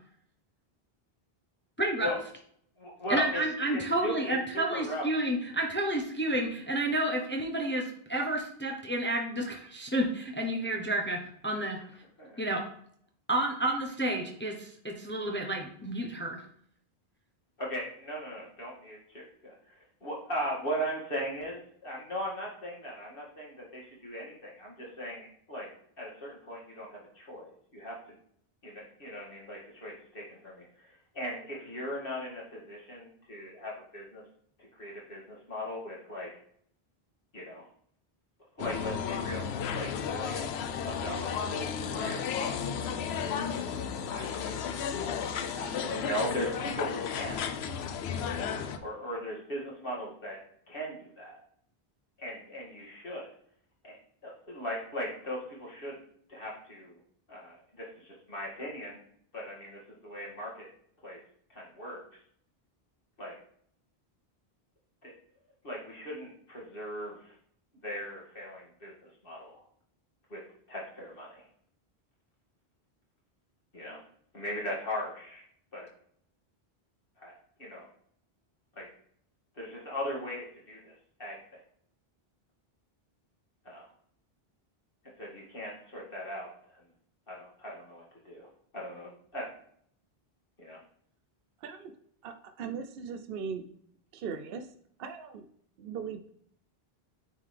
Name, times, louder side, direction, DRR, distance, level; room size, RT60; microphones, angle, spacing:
voice 1, 1.8-2.1 3.1-11.8 12.4-12.6 13.3-16.4, right 1 dB, 10° left, 1 dB, 0.7 m, -30 dB
voice 2, 2.8-3.4 3.7-5.0 12.2-12.4 17.6-25.7 26.0-27.9 28.6-34.2 34.6-36.3 37.3-37.7 38.6-40.5 40.8-42.2 44.1-44.7 45.6-47.4 48.8-50.4 50.7-51.4 52.2-53.3 53.8-54.0 54.2-56.0 56.3-57.0 57.3-59.0 59.3-60.7 61.0-61.2 61.5-62.2 63.2-63.4 65.0-65.1 65.6-67.3 67.8-69.6 70.3-70.4 70.7-71.4 73.7-74.0 74.3-75.4 75.7-75.9 77.2-77.3 77.6-77.9 78.7-78.8 79.5-80.9 81.2-81.6 83.6-83.9 85.2-86.8 87.3-88.5 88.7-89.5 90.6-90.8, equal, 60° left, -4 dB, 2.4 m, -39 dB
sound 1, 38.6-48.8, left 7 dB, 85° left, 0.8 m, -33 dB
voice 3, 91.6-91.9 92.2-93.6 94.1-94.7 95.0-95.5 95.8-96.3, right 6 dB, 70° right, 8 dB, 0.8 m, -39 dB
9.2 x 3.8 x 3.3 m, 0.64 s
omnidirectional pair, 1.0 m